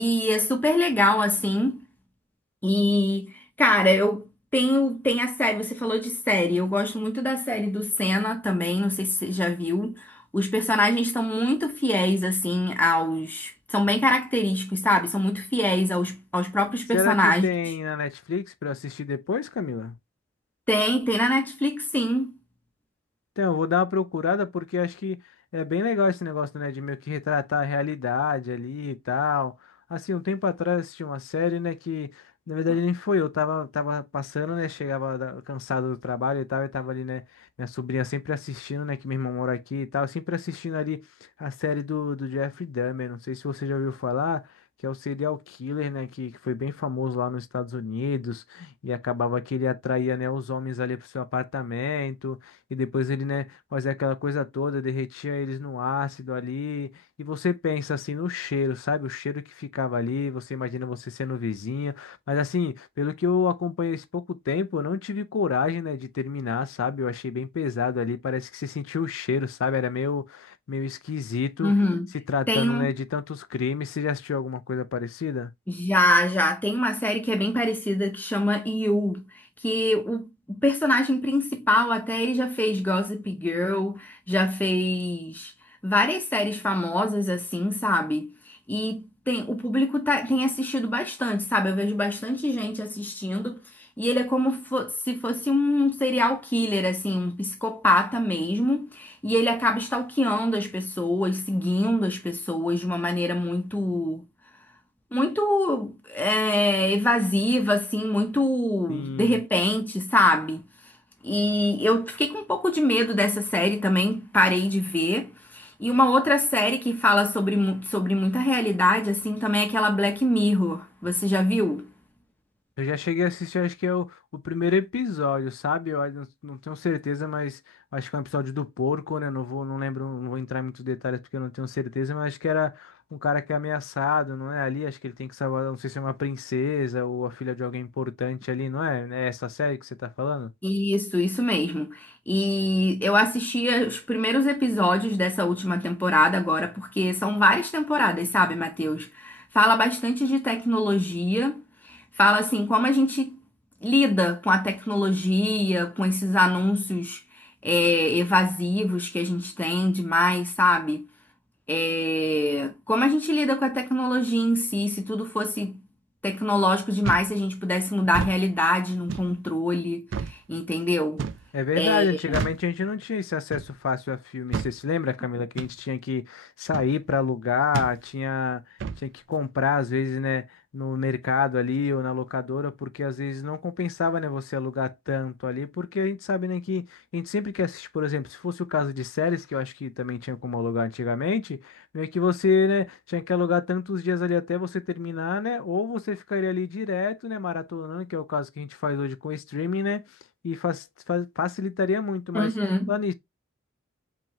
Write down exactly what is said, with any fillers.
E é super legal, assim. E, cara, eu tenho, tem a série, você falou de série, eu gosto muito da série do Senna também, não sei se você já viu. Os personagens estão muito fiéis, assim, aos. São bem característicos, sabe? São muito fiéis aos, aos próprios Será que personagens. tem na Netflix pra eu assistir depois, Camila? Tem, tem na Netflix, sim. Então, eu vou dar uma procurada porque eu acho que é bem legal esse negócio, né, de meio que retratar a realidade ali e tal. Assim, um tempo atrás eu assisti uma série, né, que na verdade nem foi eu, tava, tava passando, né, chegava da- cansado do trabalho e tal, e tava ali, né, minha sobrinha sempre assistindo, né, que meu irmão mora aqui e tal, sempre assistindo ali a série do, do Jeffrey Dahmer, não sei se você já ouviu falar, que é o serial killer, né, que, que foi bem famoso lá nos Estados Unidos, e acabava que ele atraía, né, os homens ali pro seu apartamento, e depois ele, né, fazia aquela coisa toda, derretia eles no ácido ali. E você pensa assim no cheiro, sabe? O cheiro que ficava ali, você imagina você sendo vizinho. Mas assim, pelo que eu acompanhei esse pouco tempo, eu não tive coragem, né, de terminar, sabe? Eu achei bem pesado ali, parece que você sentiu o cheiro, sabe? Era meio, meio esquisito Uhum. se Tem tratando, né, um. de tantos crimes. Você já assistiu alguma coisa parecida? Já, já. Tem uma série que é bem parecida que chama You, que o, o personagem principal até ele já fez Gossip Girl, já fez várias séries famosas assim, sabe? E tem, o público tá- tem assistido bastante, sabe? Eu vejo bastante gente assistindo. E ele é como fo- se fosse um serial killer, assim, um psicopata mesmo. E ele acaba stalkeando as pessoas, seguindo as pessoas de uma maneira muito muito é, evasiva, assim, muito de Sim. repente, sabe? E eu fiquei com um pouco de medo dessa série também, parei de ver. E uma outra série que fala sobre, mu- sobre muita realidade, assim, também é aquela Black Mirror. Você já viu? Eu já cheguei a assistir, acho que é o, o primeiro episódio, sabe? Eu ainda não, não tenho certeza, mas acho que é um episódio do porco, né? Não vou, não lembro, não vou entrar em muitos detalhes porque eu não tenho certeza, mas acho que era um cara que é ameaçado, não é? Ali, acho que ele tem que salvar, não sei se é uma princesa ou a filha de alguém importante ali, não é? É essa série que você tá falando? Isso, isso mesmo. E eu assisti os primeiros episódios dessa última temporada agora, porque são várias temporadas, sabe, Matheus? Fala bastante de tecnologia, fala assim, como a gente lida com a tecnologia, com esses anúncios é, evasivos que a gente tem demais, sabe? É, como a gente lida com a tecnologia em si, se tudo fosse tecnológico demais, se a gente pudesse mudar a realidade num controle, entendeu? É verdade, É, antigamente a gente não tinha esse acesso fácil a filme. Você se lembra, Camila, que a gente tinha que sair para alugar, tinha, tinha que comprar, às vezes, né, no mercado ali ou na locadora, porque às vezes não compensava, né, você alugar tanto ali, porque a gente sabe, né, que a gente sempre quer assistir, por exemplo, se fosse o caso de séries, que eu acho que também tinha como alugar antigamente, meio que você, né, tinha que alugar tantos dias ali até você terminar, né, ou você ficaria ali direto, né, maratonando, que é o caso que a gente faz hoje com o streaming, né, e fac- fa- facilitaria muito, mas uhum. lá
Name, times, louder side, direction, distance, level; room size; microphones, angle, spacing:
voice 1, 0.0-1.8 2.6-17.5 20.7-22.4 71.6-72.1 72.5-72.9 75.7-79.2 79.6-85.5 85.8-93.6 94.0-104.3 105.1-110.7 111.2-121.9 140.6-153.4 153.8-157.2 157.6-161.1 161.7-165.8 166.2-171.3 171.8-172.4 202.3-202.9, left 1 dB, 10° left, 0.7 m, -24 dB
voice 2, 16.9-19.9 23.4-25.2 25.5-29.5 29.9-37.2 37.6-41.0 41.4-44.4 44.8-56.9 57.2-71.7 72.3-75.5 108.9-109.4 122.8-127.6 127.9-140.5 171.5-178.6 179.0-180.5 180.7-200.0 200.4-202.5 202.9-203.1, left 6 dB, 85° left, 0.4 m, -28 dB
sound 1, 167.0-167.3 168.0-168.4 169.1-169.3 170.1-170.4 171.2-171.5 172.3-172.7 173.5-173.8 174.5-174.8 175.6-175.8 176.7-176.9 177.7-178.0 178.8-179.0, right 6 dB, 70° right, 0.3 m, -30 dB
4.7 x 2.9 x 2.6 m
head